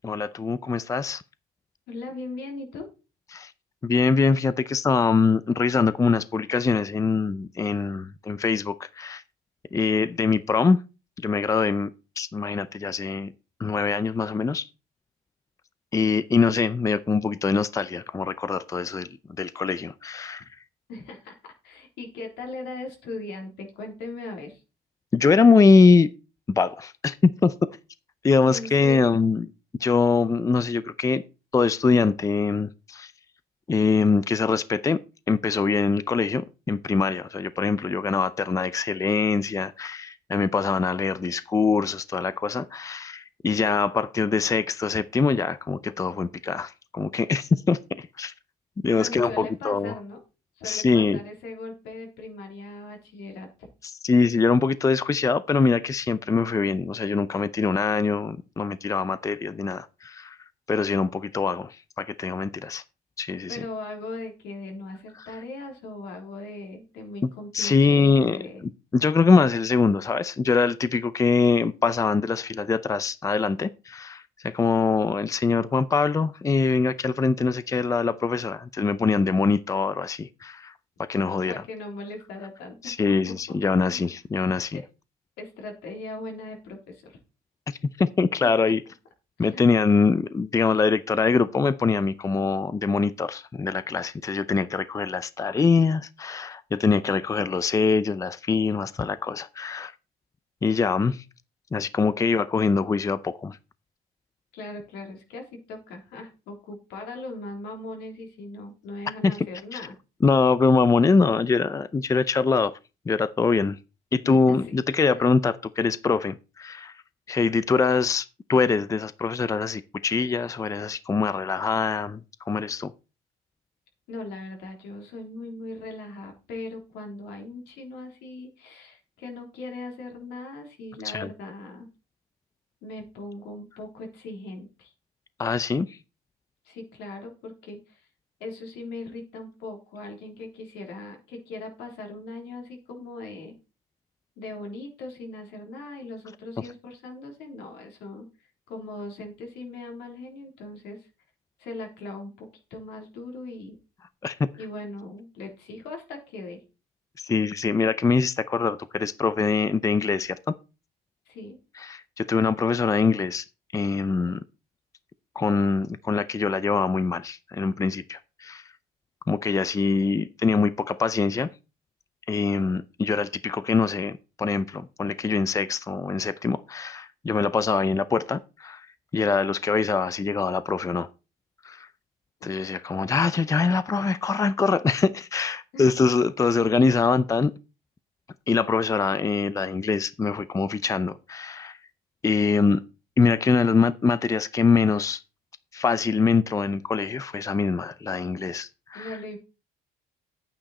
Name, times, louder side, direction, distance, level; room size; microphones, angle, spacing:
voice 1, 0.0-1.2 3.3-3.5 3.8-9.2 9.7-10.8 11.2-11.9 12.2-13.3 13.6-14.7 15.9-19.1 19.4-20.4 25.1-26.1 26.5-27.5 28.2-29.5 29.8-31.2 31.5-33.1 33.7-35.0 35.3-48.3 48.8-49.9 50.6-51.2 53.8-60.4 60.7-62.8 63.2-63.6 65.2-65.3 67.5-68.4 68.9-80.7 81.0-81.6 82.8-84.8 87.7-88.8 89.4-99.9 100.6-101.2 101.7-103.6 109.2-109.3 109.7-109.8 110.2-112.7 113.1-113.8 114.1-116.9 117.3-122.9 131.0-131.3 135.4-136.0 154.2-154.4 157.2-160.5 161.8-163.4 163.7-164.4 165.4-168.6 169.3-171.5 172.3-178.9 179.1-181.1 181.6-181.9 182.4-187.5 188.5-191.8 192.2-192.8 193.2-195.2 195.7-199.2, left 4 dB, 20° left, 0.5 m, -23 dB
voice 2, 1.9-2.9 20.9-24.6 28.5-29.1 48.9-50.2 50.6-53.5 63.5-68.6 81.5-82.9 83.3-83.4 83.8-84.1 84.7-84.8 85.4-87.2 89.5-89.7 102.2-102.3 104.5-109.9 114.2-114.4 115.1-115.3 124.1-131.9 132.8-134.9 136.7-138.0 138.4-143.5 144.4-148.3 148.7-151.1 151.6-153.8 154.5-156.6 161.3-161.6 185.7-185.9 198.4-198.6 198.9-199.4, left 2 dB, 85° left, 3.6 m, -39 dB
10.0 x 8.9 x 4.2 m
cardioid pair, 110°, 17 cm